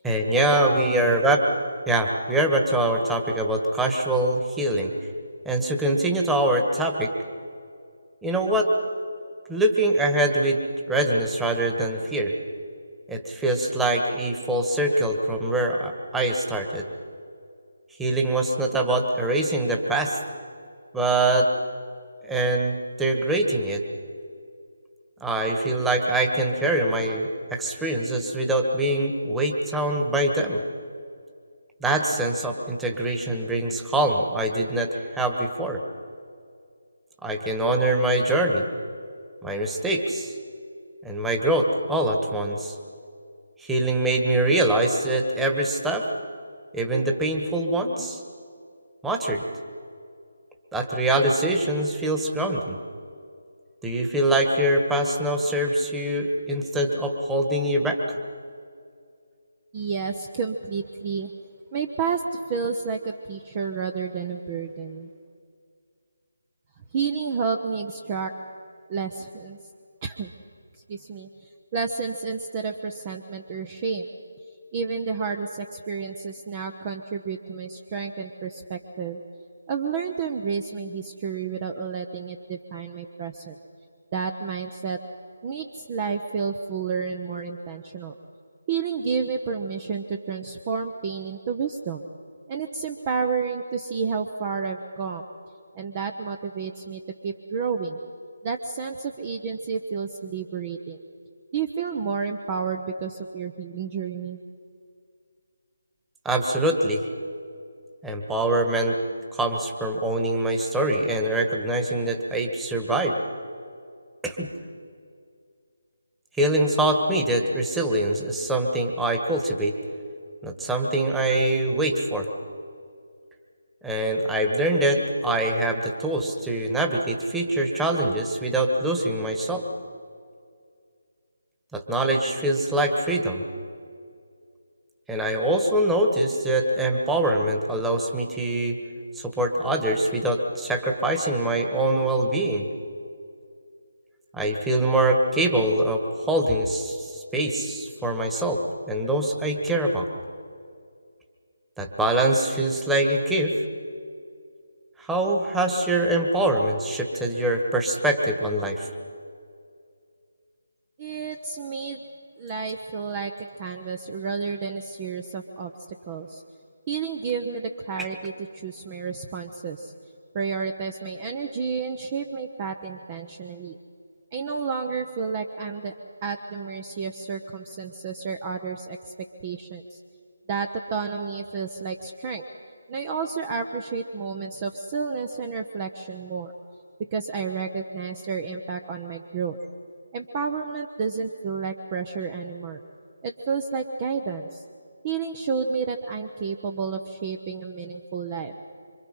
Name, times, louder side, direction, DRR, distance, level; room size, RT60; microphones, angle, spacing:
voice 1, 0.0-1.4 1.9-4.9 5.5-7.1 8.2-8.7 9.5-10.6 10.9-12.3 13.1-16.9 18.0-20.2 20.9-21.5 22.3-23.8 25.2-30.6 31.8-35.8 37.2-38.7 39.4-40.3 41.0-42.7 43.6-46.1 46.7-48.2 49.0-49.4 50.7-52.8 53.8-58.0 106.3-107.0 108.0-109.0 109.3-113.2 114.2-114.5 116.4-119.7 120.4-122.3 123.8-129.6 131.7-133.4 135.1-138.8 139.2-142.7 144.3-150.1 151.8-153.5 155.0-158.9 168.0-168.1, right 1 dB, 5° right, 2 dB, 1.8 m, -24 dB
voice 2, 0.5-1.1 59.7-61.3 61.7-65.1 66.9-68.3 68.9-69.6 70.0-70.3 70.9-74.1 74.7-79.2 79.7-83.6 84.1-85.0 85.4-88.1 88.7-92.0 92.5-95.2 95.7-98.0 98.4-101.0 101.5-104.4 161.0-162.0 162.4-163.3 163.6-165.7 166.1-166.4 166.9-169.9 170.3-173.8 174.3-175.9 176.2-179.1 179.4-180.0 180.5-182.4 182.9-186.5 187.1-189.6 190.1-192.8 193.2-194.6 195.0-198.5, right 5 dB, 25° right, 6 dB, 1.1 m, -30 dB
26.5 x 25.5 x 5.7 m, 2.3 s
figure-of-eight pair, 150°, 0 cm